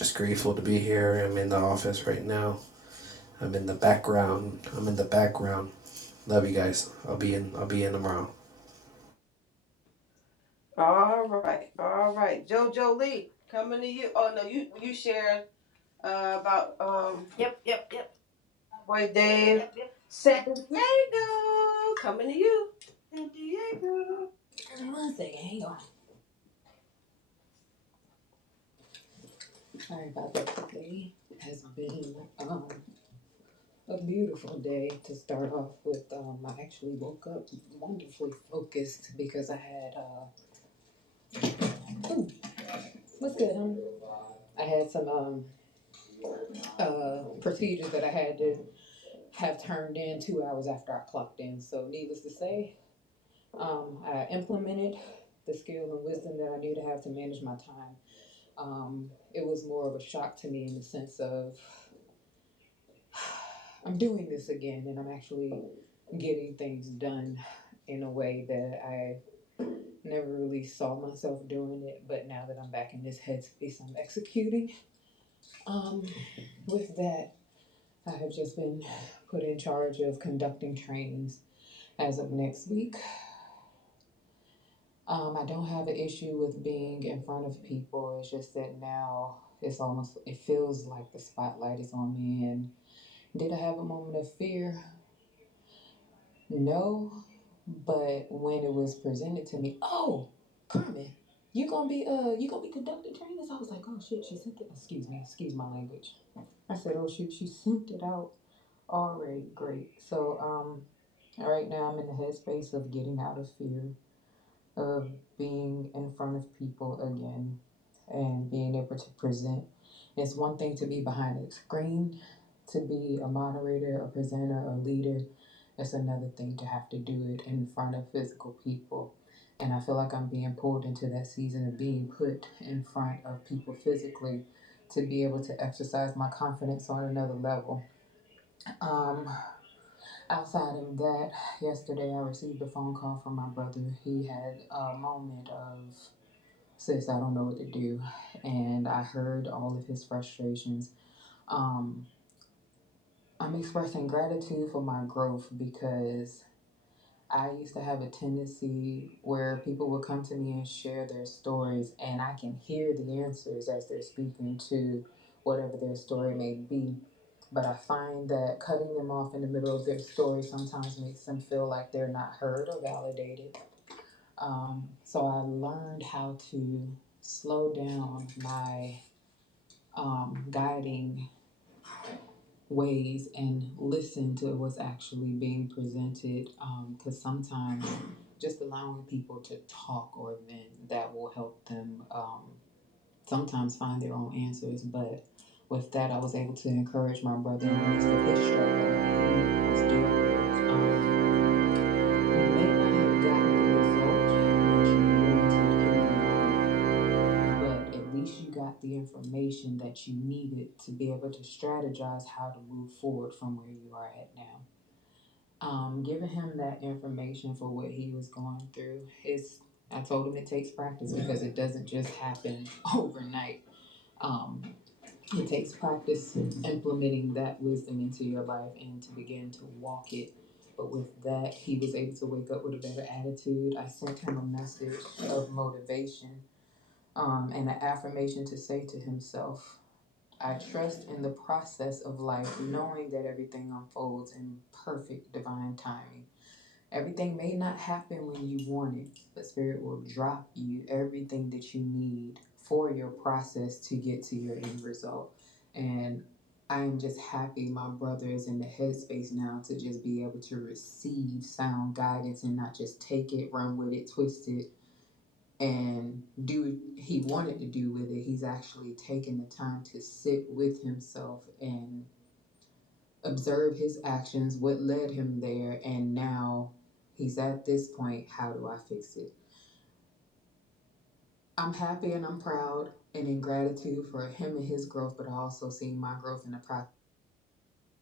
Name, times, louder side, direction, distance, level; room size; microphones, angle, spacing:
voice 1, 0.0-2.6 2.9-8.3, right 2 dB, 20° right, 1.9 m, -28 dB
voice 2, 10.8-13.2 13.5-15.4 16.0-17.3 18.7-19.6 20.1-22.7, left 6 dB, 90° left, 0.9 m, -26 dB
voice 3, 17.4-18.0 19.5-19.8 23.1-24.3, left 5 dB, 75° left, 1.4 m, -33 dB
voice 4, 24.6-25.9 28.8-31.1 31.4-32.8 33.9-40.3 41.3-45.5 45.9-52.8 53.5-61.9 63.1-69.2 69.6-74.8 75.4-77.3 78.1-83.7 85.1-95.0 95.7-96.2 96.5-97.4 97.7-100.3 100.7-101.1 101.5-108.3 108.9-110.9 111.3-113.9 114.8-117.5 118.1-137.9 138.3-138.4 138.7-146.1 146.8-152.1 153.4-156.5 157.3-167.1 167.5-179.1 179.9-181.3 181.7-182.4 182.7-192.6 193.3-201.1 201.7-206.7 207.5-214.6 215.6-219.6 219.9-236.5 237.2-239.8 240.4-252.3 252.6-256.2 256.7-264.7 265.6-272.1 273.2-276.7 277.2-279.7 281.6-286.8, left 2 dB, 30° left, 2.2 m, -35 dB
Organ, 197.6-208.3, right 8 dB, 60° right, 0.8 m, -25 dB
4.0 x 4.0 x 2.9 m
cardioid pair, 110°, 17 cm